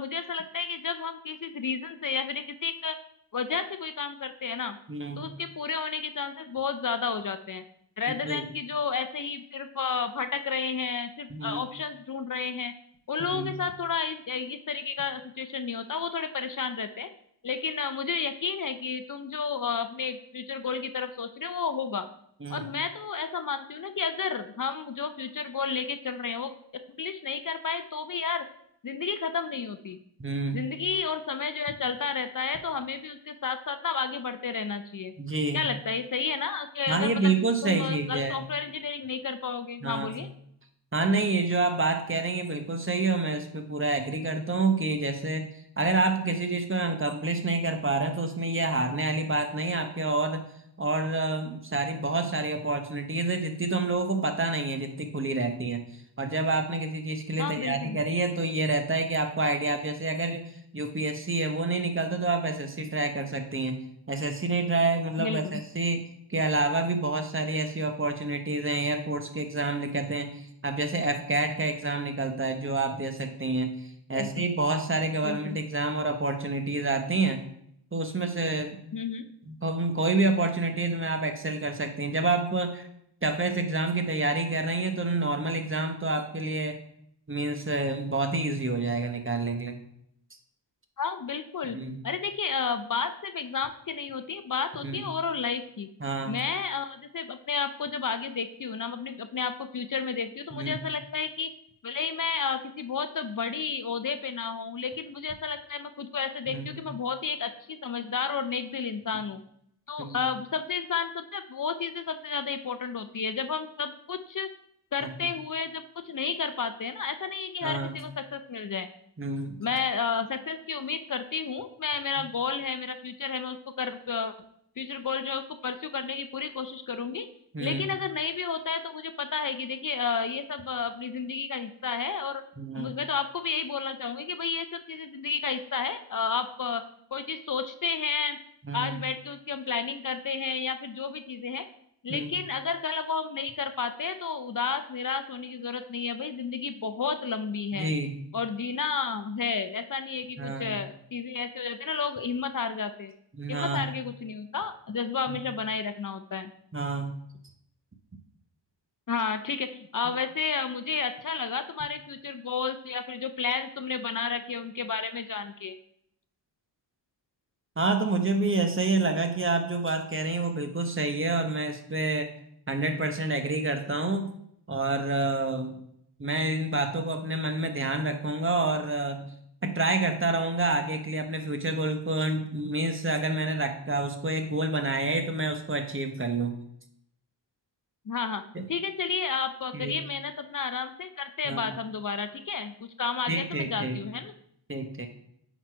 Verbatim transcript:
मुझे ऐसा लगता है कि जब हम किसी रीजन से या फिर किसी एक वजह से कोई काम करते हैं ना, तो हम्म। उसके पूरे होने के चांसेस बहुत ज्यादा हो जाते हैं, रेदर देन कि जो ऐसे ही सिर्फ अ, भटक रहे हैं, सिर्फ हम्म। ऑप्शंस ढूंढ रहे हैं। उन लोगों के साथ हम्म। थोड़ा इस, इस तरीके का सिचुएशन नहीं होता, वो थोड़े परेशान रहते हैं। लेकिन अ, मुझे यकीन है कि तुम जो अ, अपने फ्यूचर गोल की तरफ सोच रहे हो वो होगा। और हम्म। मैं तो ऐसा मानती हूँ ना कि अगर हम जो फ्यूचर गोल लेके चल रहे हैं वो एक्सप्लिश नहीं कर पाए तो भी यार, जिंदगी खत्म नहीं होती। हम्म। जिंदगी और समय जो है चलता रहता है, तो हमें भी उसके साथ साथ ना आगे बढ़ते रहना चाहिए। जी। क्या लगता है, ये सही है ना कि हाँ, अगर ये मतलब बिल्कुल तुम सही चीज कल है। सॉफ्टवेयर इंजीनियरिंग नहीं कर पाओगे? हाँ हाँ। बोलिए। हाँ, नहीं, ये जो आप बात कह रहे हैं ये बिल्कुल सही है और मैं इस पे पूरा एग्री करता हूँ कि जैसे अगर आप किसी चीज को अनकम्प्लिश नहीं कर पा रहे हैं तो उसमें ये हारने वाली बात नहीं है आपके। और और अ, सारी बहुत सारी अपॉर्चुनिटीज है जितनी तो हम लोगों को पता नहीं है जितनी खुली रहती हैं। और जब आपने किसी चीज के लिए हाँ तैयारी बिल्कुल। करी है तो ये रहता है कि आपको आइडिया, आप जैसे अगर यू पी एस सी है वो नहीं निकलता तो आप एस एस सी ट्राई कर सकती हैं। एस एस सी नहीं ट्राई, मतलब बिल्कुल। एस एस सी के अलावा भी बहुत सारी ऐसी अपॉर्चुनिटीज हैं। एयरफोर्स के एग्जाम निकलते हैं, अब जैसे एफ कैट का एग्जाम निकलता है जो आप दे सकती हैं। ऐसे बिल्कुल। ही बहुत सारे गवर्नमेंट बिल्कुल। एग्जाम और अपॉर्चुनिटीज आती हैं, तो उसमें से हम्म हम्म। को- कोई भी अपॉर्चुनिटीज में आप एक्सेल कर सकती हैं। जब आप टफेस्ट एग्जाम की तैयारी कर रही हैं तो नॉर्मल एग्जाम तो आपके लिए मीन्स बहुत ही इजी हो जाएगा निकालने के लिए। हाँ बिल्कुल। हम्म। अरे देखिए, अ, बात सिर्फ एग्जाम्स की नहीं होती है, बात होती है हम्म। ओवरऑल लाइफ की। हाँ। मैं अ, जैसे अपने आप को जब आगे देखती हूँ ना, मैं अपने अपने आप को फ्यूचर में देखती हूँ, तो मुझे ऐसा हम्म। लगता है कि भले ही मैं अ, किसी बहुत बड़ी ओहदे पे ना हूँ, लेकिन मुझे ऐसा लगता है, मैं खुद को ऐसे देखती हूँ कि मैं हम्म। बहुत ही एक अच्छी, समझदार और नेक दिल इंसान हूँ। तो अ, हम्म। सबसे इंसान सबसे वो चीजें सबसे ज्यादा इंपॉर्टेंट होती है, जब हम सब कुछ करते हम्म। हुए जब कुछ नहीं कर पाते हैं ना, ऐसा नहीं है कि हर हाँ। किसी को सक्सेस मिल जाए। हम्म। मैं सक्सेस की उम्मीद करती हूँ, मैं मेरा गोल है, मेरा फ्यूचर है, मैं उसको कर फ्यूचर गोल जो है उसको परस्यू करने की पूरी कोशिश करूंगी। लेकिन हम्म। अगर नहीं भी होता है तो मुझे पता है कि देखिए, अ, ये सब अ, अपनी जिंदगी का हिस्सा है। और मु- मैं हम्म। तो आपको भी यही बोलना चाहूंगी कि भाई ये सब चीजें जिंदगी का हिस्सा है। अ, आप अ, कोई चीज सोचते हैं, आज हम्म। बैठ के उसकी हम प्लानिंग करते हैं या फिर जो भी चीजें हैं, लेकिन हम्म। अगर कल वो हम नहीं कर पाते तो उदास निराश होने की जरूरत नहीं है। भाई जिंदगी बहुत लंबी है जी। और जीना है। ऐसा नहीं है कि कुछ हाँ। अ, चीजें ऐसे हो जाती है ना, लोग हिम्मत हार जाते हैं। हिम्मत हार हाँ। के कुछ नहीं होता, जज्बा हमेशा बनाए रखना होता है। हाँ। हाँ ठीक है। अ, वैसे अ, मुझे अच्छा लगा तुम्हारे फ्यूचर गोल्स या फिर जो प्लान तुमने बना रखे हैं उनके बारे में जान के। हाँ, तो मुझे भी ऐसा ही लगा कि आप जो बात कह रही हैं वो बिल्कुल सही है और मैं इस पे हंड्रेड परसेंट एग्री करता हूँ। और अ, मैं इन बातों को अपने मन में ध्यान रखूंगा और ट्राई करता रहूंगा आगे के लिए अपने फ्यूचर गोल को। मीन्स अगर मैंने रखा उसको एक गोल बनाया है तो मैं उसको अचीव कर लूँ। हाँ हाँ ठीक है, चलिए आप करिए ठीक। मेहनत अपना, आराम से करते हैं बात हाँ। हम दोबारा, ठीक है? कुछ काम आ गया ठीक तो मैं ठीक जाती ठीक। हूँ, है ना? ठीक ठीक।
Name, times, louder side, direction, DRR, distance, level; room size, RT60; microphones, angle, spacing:
voice 1, 0.0-3.0 3.3-4.8 5.2-7.6 8.0-12.7 13.1-17.1 17.4-22.1 22.5-26.5 26.9-28.5 28.8-30.0 30.5-35.1 35.5-37.3 37.6-40.3 57.4-58.0 65.2-65.6 74.1-74.5 75.2-75.6 78.9-79.3 91.0-91.8 92.0-95.9 96.3-101.5 101.8-109.4 109.9-114.5 114.9-118.9 119.6-124.3 124.8-127.3 127.6-132.4 132.7-136.8 137.1-138.4 138.7-141.7 142.0-147.9 148.3-153.1 153.5-156.5 159.1-165.8 188.1-188.4 188.7-194.3, left 6 dB, 50° left, 10 dB, 0.6 m, -31 dB
voice 2, 4.9-5.3 8.2-8.4 11.3-11.7 13.3-13.6 22.4-22.7 30.2-30.6 35.2-35.6 36.9-38.4 39.8-40.2 40.9-45.5 45.8-50.5 50.8-55.8 56.2-63.8 64.1-66.0 66.3-77.4 77.9-78.9 79.5-82.9 83.2-86.8 87.3-89.8 91.7-92.0 94.8-95.0 96.0-96.4 100.5-100.8 106.5-106.8 110.0-110.3 115.0-115.1 117.6-118.0 119.2-119.6 122.2-122.3 127.5-127.9 132.6-133.0 138.6-139.0 142.1-142.4 147.7-148.2 150.4-150.8 153.3-153.9 155.3-155.4 156.7-157.1 167.8-172.3 172.7-174.3 174.7-175.8 176.2-179.2 179.6-186.6 188.5-188.7 189.7-189.9 191.4-191.7 193.3-194.0 194.7-195.1, right 2 dB, 30° right, 6 dB, 1.2 m, -28 dB
9.2 x 4.2 x 4.6 m, 0.70 s
cardioid pair, 60°, 43 cm